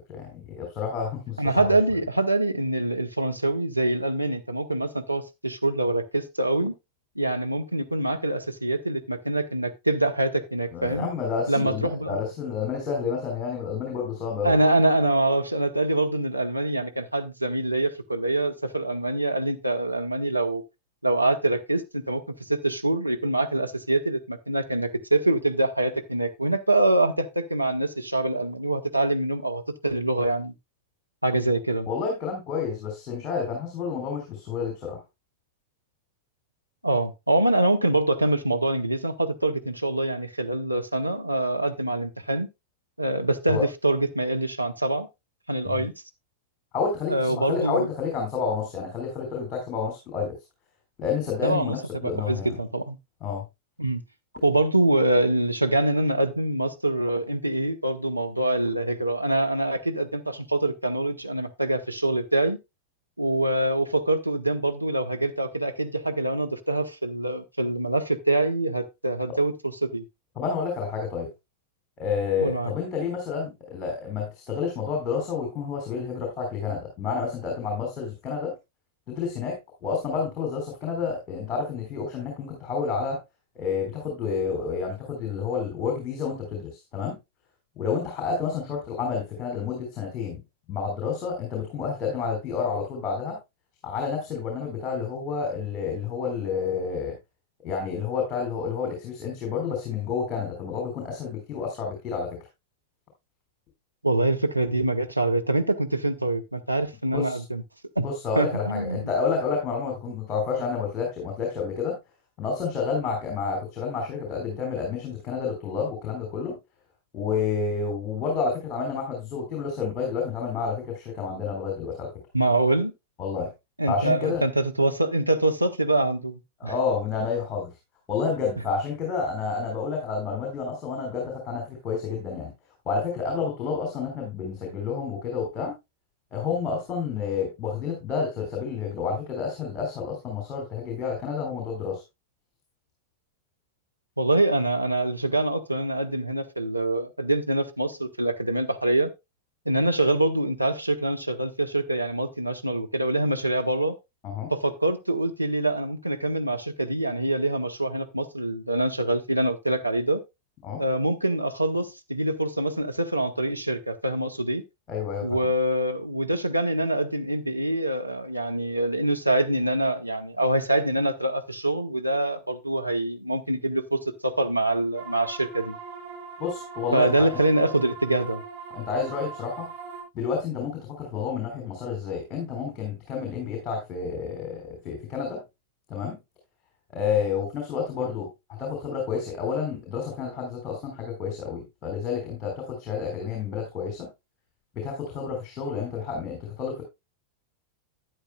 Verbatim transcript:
يعني هي بصراحة انا حد قال مستغرب لي شوية. حد قال لي ان ال- الفرنساوي زي الالماني، انت ممكن مثلا تقعد ست شهور لو ركزت قوي، يعني ممكن يكون معاك الاساسيات اللي تمكن لك انك تبدا حياتك هناك، يا فاهم؟ عم ده على أساس لما تروح الألمان، ده على بقى. أساس إن الألماني سهل مثلا يعني، والألماني برضه صعب أوي. انا انا انا ما اعرفش، انا اتقال لي برضه ان الالماني، يعني كان حد زميل ليا في الكليه سافر المانيا قال لي انت الالماني لو لو قعدت ركزت انت ممكن في ست شهور يكون معاك الاساسيات اللي تمكنك انك تسافر وتبدا حياتك هناك، وهناك بقى هتحتك مع الناس الشعب الالماني وهتتعلم منهم او هتتقن اللغه يعني، حاجه زي كده. والله الكلام كويس، بس مش عارف، أنا حاسس برضه الموضوع مش بالسهولة دي بصراحة. اه عموما انا ممكن برضه اكمل في موضوع الانجليزي، انا حاطط تارجت ان شاء الله يعني خلال سنه آه، اقدم على الامتحان. آه، هو بستهدف تارجت ما يقلش عن سبعه، امتحان مم. الايلتس. حاول تخليك آه، تسمع، خلي حاول وبرضه تخليك عن سبعة ونص يعني، خلي خلي التارجت بتاعك سبعة ونص في الأيلتس، لأن صدقني سبعة ونص المنافسة هتبقى كويس جدا اه. طبعا. آه. مم. وبرضو آه، اللي شجعني ان انا اقدم ماستر ام بي اي برضو موضوع الهجره، انا انا اكيد قدمت عشان خاطر الكنولج انا محتاجها في الشغل بتاعي. و- وفكرت قدام برضو لو هاجرت او كده، اكيد دي حاجه لو انا ضفتها في ال- في الملف بتاعي هت هتزود فرصتي. طب أنا هقول لك على حاجة طيب. قول آه، طب معاك. انت ليه مثلا لا ما تستغلش موضوع الدراسه ويكون هو سبيل الهجره بتاعك لكندا؟ بمعنى مثلا تقدم على الماسترز في كندا، تدرس هناك، واصلا بعد ما تخلص دراسه في كندا انت عارف ان في اوبشن هناك ممكن تحول على آه، بتاخد آه، يعني تاخد اللي هو الورك فيزا وانت بتدرس تمام. ولو انت حققت مثلا شرط العمل في كندا لمده سنتين مع الدراسه، انت بتكون مؤهل تقدم على البي ار على طول بعدها، على نفس البرنامج بتاع اللي هو اللي هو ال- يعني اللي هو بتاع اللي هو اللي هو الاكسبريس انتري برضه، بس من جوه كندا، فالموضوع بيكون اسهل بكتير واسرع بكتير على فكره. والله الفكره دي ما جاتش على بالي، طب انت كنت فين طيب؟ ما انت عارف ان انا بص قدمت. بص هقول لك على حاجه، انت اقول لك اقول لك معلومه تكون ما تعرفهاش، انا ما قلتلكش ما قلتلكش قبل كده. انا اصلا شغال مع مع كنت شغال مع شركه بتقدم تعمل ادميشنز في كندا للطلاب والكلام ده كله. و... وبرضه على فكره اتعاملنا مع احمد الزوق كتير، ولسه لغايه دلوقتي بنتعامل معاه على فكره في الشركه عندنا لغايه دلوقتي على فكره. معقول؟ والله. انت فعشان انت انت كده تتوسط انت توسط لي بقى عنده. اه من عينيا حاضر. والله بجد، فعشان كده انا انا بقول لك على المعلومات دي، وانا اصلا وانا بجد اخدت عنها فكره كويسه جدا يعني. وعلى فكره اغلب الطلاب اصلا احنا بنسجل لهم وكده وبتاع، هم اصلا آه، واخدين ده سبيل الهجره. وعلى فكره ده اسهل ده اسهل اصلا مسار تهاجر بيه على كندا هو موضوع الدراسه. والله انا انا اللي شجعني اكتر ان انا اقدم هنا في ال- قدمت هنا في مصر في الاكاديميه البحريه، ان انا شغال برضو، انت عارف الشركه اللي انا شغال فيها شركه يعني مالتي ناشونال وكده ولها مشاريع بره. اها. ففكرت قلت لي لا انا ممكن اكمل مع الشركه دي، يعني هي ليها مشروع هنا في مصر اللي انا شغال فيه اللي انا قلت لك عليه ده. اه. آه، ممكن اخلص تجي لي فرصه مثلا اسافر عن طريق الشركه، فاهم اقصد ايه؟ ايوه ايوه و... فاهم. وده شجعني ان انا اقدم ام بي اي، يعني لانه يساعدني ان انا يعني او هيساعدني ان انا اترقى في الشغل، وده برضو هي ممكن يجيب لي فرصه سفر مع ال... مع الشركه دي. بص والله فده اللي انت خلاني اخد الاتجاه ده. انت عايز رايي بصراحه. دلوقتي انت ممكن تفكر في الموضوع من ناحيه مسار ازاي. انت ممكن تكمل الام بي اي بتاعك في في في كندا تمام. آه وفي نفس الوقت برضو هتاخد خبره كويسه. اولا الدراسه في كندا في حد ذاتها اصلا حاجه كويسه قوي، فلذلك انت بتاخد شهاده اكاديميه من بلد كويسه، بتاخد خبره في الشغل، لان انت بحق انت كطالب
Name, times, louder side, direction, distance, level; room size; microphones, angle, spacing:
voice 1, 0.0-1.7 10.7-14.6 31.9-35.0 43.5-43.7 45.6-45.9 46.7-50.3 51.0-52.6 53.2-53.4 70.4-71.3 72.0-78.5 79.1-83.2 83.6-87.2 87.8-90.4 90.7-93.4 93.8-97.2 97.6-102.4 107.1-107.4 108.0-112.0 112.4-116.6 117.1-122.1 123.2-123.5 123.9-124.4 126.6-127.7 128.1-132.5 132.9-135.7 136.3-142.0 154.2-154.5 160.6-160.8 164.9-165.4 176.4-177.4 178.7-179.7 180.1-185.4 185.9-186.2 186.9-194.1 194.7-196.8, left 6 dB, 30° left, 3.7 m, -29 dB
voice 2, 1.4-6.7 7.2-11.1 11.5-12.2 14.4-20.6 21.0-30.5 31.2-31.9 36.8-42.5 43.0-45.1 45.5-45.9 47.1-47.9 51.4-51.8 52.0-53.0 53.8-54.0 54.4-62.6 63.2-69.5 69.8-70.0 72.4-72.7 104.0-107.6 108.0-108.1 108.4-109.1 122.3-122.9 123.8-126.7 144.2-149.1 149.7-153.9 154.5-160.2 160.8-164.6 165.2-175.8 176.9-178.4, right 1 dB, 85° right, 0.8 m, -25 dB
sound 1, 174.9-180.0, right 5 dB, 40° right, 5.2 m, -41 dB
12.0 x 9.5 x 2.2 m
figure-of-eight pair, 90°, 0 cm